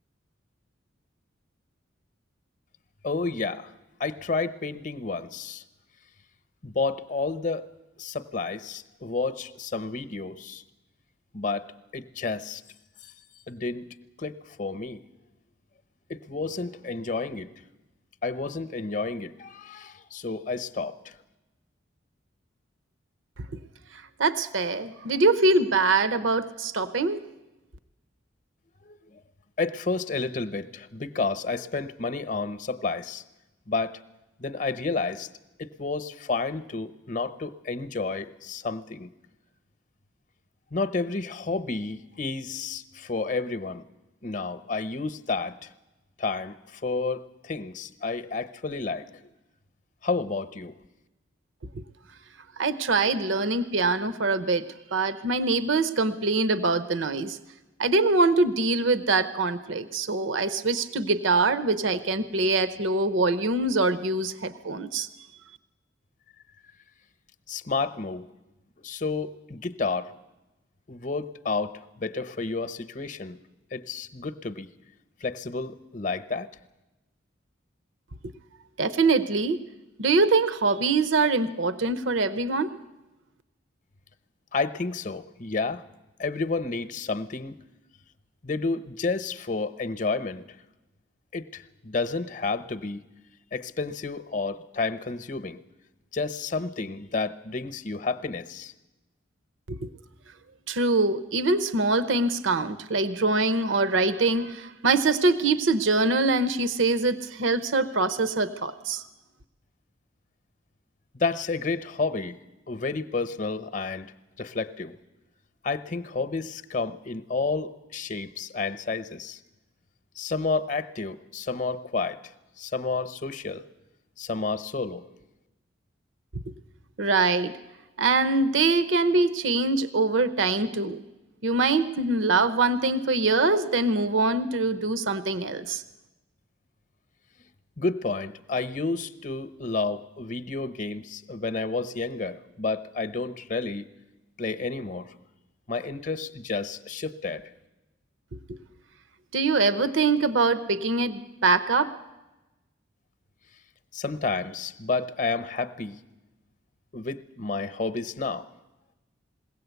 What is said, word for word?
Oh, yeah, I tried painting once. Bought all the supplies, watched some videos, but it just didn't click for me. It wasn't enjoying it. I wasn't enjoying it, so I stopped. That's fair. Did you feel bad about stopping? At first, a little bit because I spent money on supplies, but then I realized it was fine to not to enjoy something. Not every hobby is for everyone. Now, I use that time for things I actually like. How about you? I tried learning piano for a bit, but my neighbors complained about the noise. I didn't want to deal with that conflict, so I switched to guitar, which I can play at lower volumes or use headphones. Smart move. So, guitar worked out better for your situation. It's good to be flexible like that. Definitely. Do you think hobbies are important for everyone? I think so. Yeah, everyone needs something they do just for enjoyment. It doesn't have to be expensive or time consuming, just something that brings you happiness. True, even small things count, like drawing or writing. My sister keeps a journal and she says it helps her process her thoughts. That's a great hobby, very personal and reflective. I think hobbies come in all shapes and sizes. Some are active, some are quiet, some are social, some are solo. Right, and they can be changed over time too. You might love one thing for years, then move on to do something else. Good point. I used to love video games when I was younger, but I don't really play anymore. My interest just shifted. Do you ever think about picking it back up? Sometimes, but I am happy with my hobbies now.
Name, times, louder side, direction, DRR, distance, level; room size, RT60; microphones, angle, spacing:
voice 1, 3.0-3.7 4.0-5.6 6.6-7.7 8.0-10.6 11.3-11.7 11.9-12.6 13.0-13.9 14.2-15.0 16.1-17.5 18.2-21.2 28.8-29.2 29.6-33.2 33.7-34.0 34.4-35.3 35.6-39.1 40.7-43.8 44.2-45.7 46.2-49.1 50.0-50.7 67.5-68.3 68.8-70.1 70.9-73.4 73.7-74.7 75.2-76.5 84.5-85.8 86.2-87.6 88.4-90.4 91.3-93.0 93.5-95.6 96.1-98.7 111.1-112.4 112.7-115.0 115.6-119.4 120.2-122.3 122.6-123.6 124.2-125.1 137.8-143.8 144.4-145.1 145.7-147.5 153.9-156.0 156.9-158.5, left 3 dB, 40° left, 12 dB, 0.8 m, -30 dB
voice 2, 23.9-27.2 51.7-51.8 52.6-54.6 54.9-57.4 57.8-65.1 78.8-79.6 80.0-82.7 99.7-99.9 100.7-109.0 127.0-127.6 128.0-131.0 131.4-135.8 148.5-148.6 149.3-151.9, right 3 dB, 80° right, 13 dB, 0.8 m, -24 dB
21.5 x 17.0 x 8.1 m, 1.0 s
head